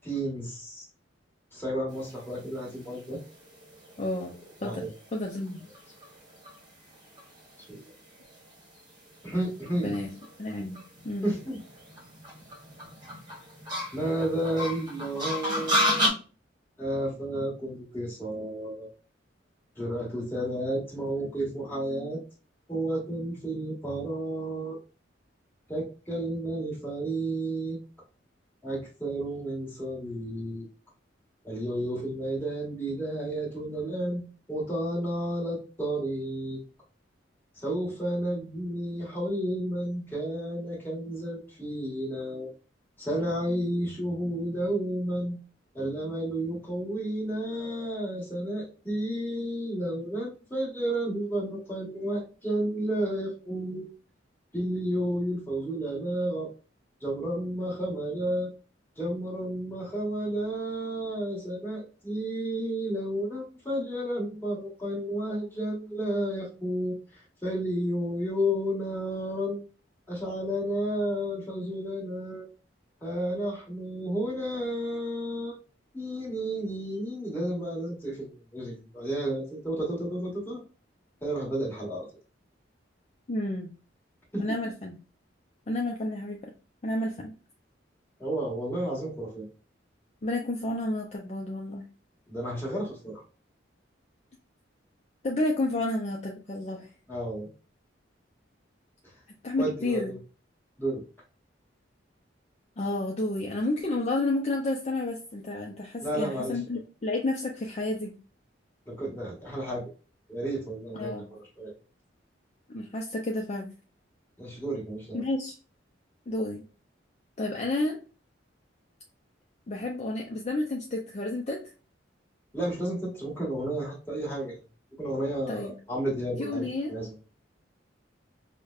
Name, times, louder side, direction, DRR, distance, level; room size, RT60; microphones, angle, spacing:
voice 1, 0.0-0.8 1.5-3.2 4.6-4.9 7.7-7.8 9.2-9.9 11.2-11.6 13.9-16.0 16.8-18.9 19.7-22.2 22.7-24.8 25.7-27.8 28.6-30.7 31.4-34.2 34.5-36.6 37.6-42.5 43.0-45.3 45.7-53.9 54.5-56.5 57.0-58.5 59.0-69.6 70.1-72.5 73.0-75.5 75.9-80.6 81.2-82.1 84.3-84.6 88.2-89.4 92.3-93.2 97.1-97.5 99.6-100.2 100.8-101.0 106.0-106.6 108.9-109.9 110.3-111.1 111.6-111.7 114.4-115.2 122.5-124.6 125.0-127.1, right 1 dB, 10° left, -4 dB, 1.4 m, -31 dB
sound 1, 2.2-16.1, equal, 25° right, 1.1 m, -33 dB
voice 2, 4.0-4.3 4.6-5.6 9.7-10.8 11.0-11.3 83.3-83.7 84.4-84.9 85.7-86.5 86.8-87.3 90.2-91.8 95.2-96.9 99.4-100.1 102.8-108.1 110.9-111.3 112.7-113.7 115.1-115.5 116.3-116.6 117.4-118.0 119.7-121.6 125.5-125.7 126.4-126.9, left 2 dB, 35° left, 0 dB, 0.5 m, -31 dB
4.9 x 2.1 x 2.3 m, 0.35 s
head